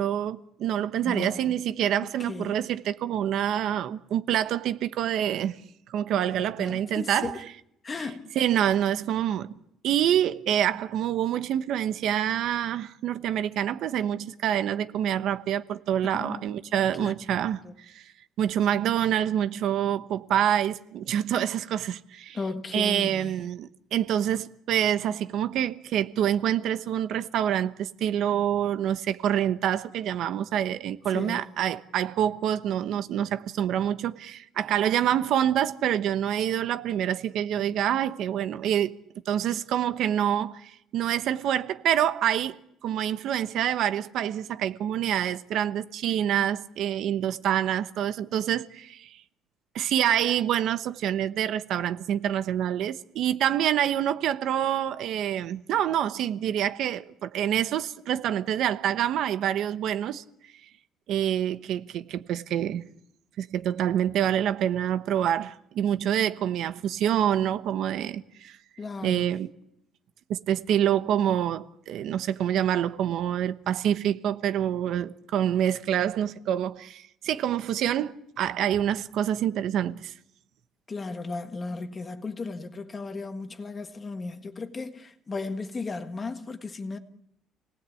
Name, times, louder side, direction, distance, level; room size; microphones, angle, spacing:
voice 1, 0.0-5.5 5.9-7.3 8.3-9.5 9.8-18.0 18.4-22.4 22.7-39.0 39.3-49.2 49.7-60.2 61.1-62.8 63.4-68.6 69.0-69.5 70.3-80.1, right 10 dB, 55° right, 1.0 m, -26 dB
voice 2, 1.0-1.6 2.2-2.6 6.4-7.4 7.8-8.3 16.2-16.5 16.9-17.1 17.6-17.7 22.3-23.4 31.1-31.5 68.8-69.4 80.9-87.0, left 3 dB, 20° left, 1.6 m, -35 dB
29.5 x 19.0 x 8.5 m
cardioid pair, 180°, 0 cm